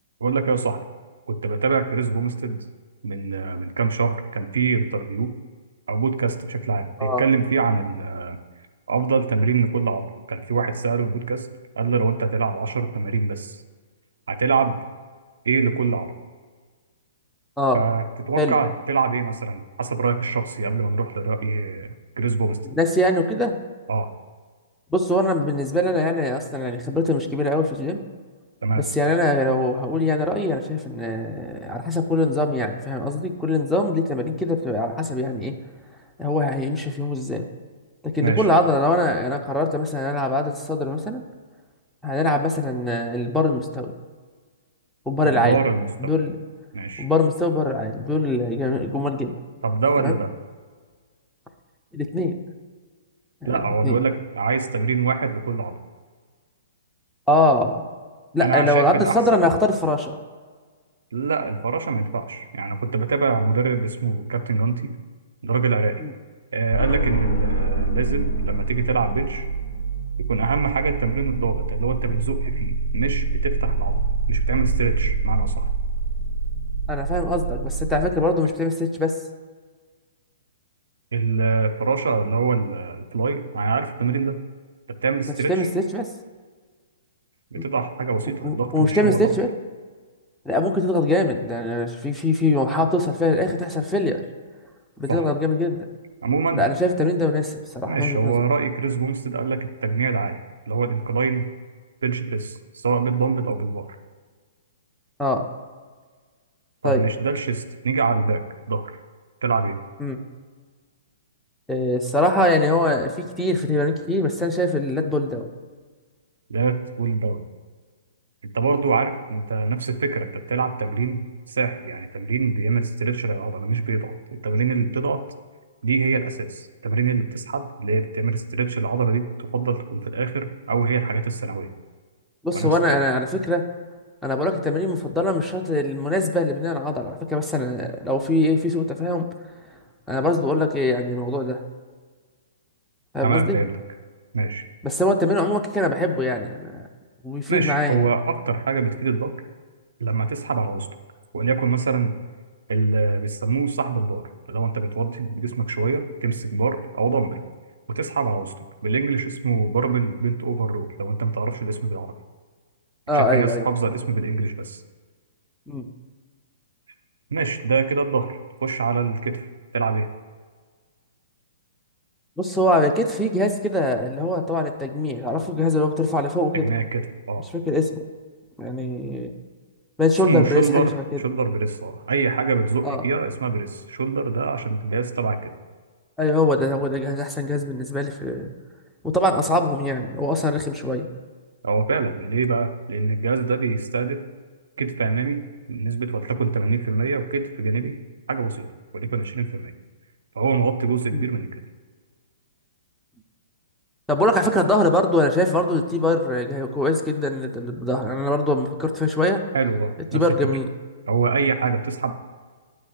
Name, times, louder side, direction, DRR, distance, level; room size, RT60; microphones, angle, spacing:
voice 1, 0.2-0.8 1.3-2.6 3.0-5.3 5.9-8.4 8.9-11.5 11.8-13.6 14.3-14.8 15.5-16.1 17.7-22.6 23.9-24.1 28.6-28.9 38.2-38.5 45.2-46.1 46.7-47.1 49.6-50.3 53.5-55.7 58.4-59.5 61.1-64.9 65.4-65.9 66.5-69.5 70.3-74.0 74.3-75.7 81.1-84.4 85.0-85.7 87.5-89.3 95.1-95.3 96.2-96.6 97.9-100.4 100.7-101.5 102.0-103.9 106.8-108.4 108.7-109.0 109.4-109.8 116.5-117.4 118.4-121.2 121.5-125.2 125.8-131.7 132.5-132.7 143.2-143.7 144.3-144.6 147.5-149.3 150.0-150.9 151.3-152.1 152.7-154.2 154.5-157.4 157.9-158.5 158.8-162.1 163.1-164.8 167.3-169.4 169.7-170.1 176.5-177.5 180.2-180.9 181.2-185.5 191.6-194.2 194.8-195.4 195.7-198.0 198.3-198.7 198.9-199.7 200.4-201.6 209.5-210.2 211.1-212.1, right 4 dB, 85° right, 7 dB, 0.6 m, -24 dB
voice 2, 22.8-23.6 24.9-28.0 28.8-35.6 36.2-37.4 38.0-41.2 42.0-43.9 45.1-45.6 46.0-46.4 47.0-49.3 50.0-50.1 51.9-52.4 53.4-54.0 57.3-57.8 58.3-60.1 66.0-66.1 76.9-79.1 85.5-86.1 87.5-87.7 88.4-89.5 90.5-94.2 95.0-95.9 96.5-98.4 105.2-105.5 106.8-107.0 110.0-110.2 111.7-115.4 132.4-133.6 134.2-139.3 140.1-141.6 143.1-143.6 144.8-146.9 147.2-148.1 163.1-163.7 165.7-165.9 172.4-176.7 177.5-177.9 178.6-179.3 180.0-181.2 182.8-183.0 186.2-188.5 189.0-191.1 201.1-201.3 204.1-209.4 210.1-210.7, left 1 dB, ahead, 2 dB, 0.6 m, -22 dB
sound 1, 66.7-78.0, right 3 dB, 75° left, 1.0 m, -25 dB
9.1 x 3.3 x 6.4 m, 1.5 s
hypercardioid pair, 140°, 0 cm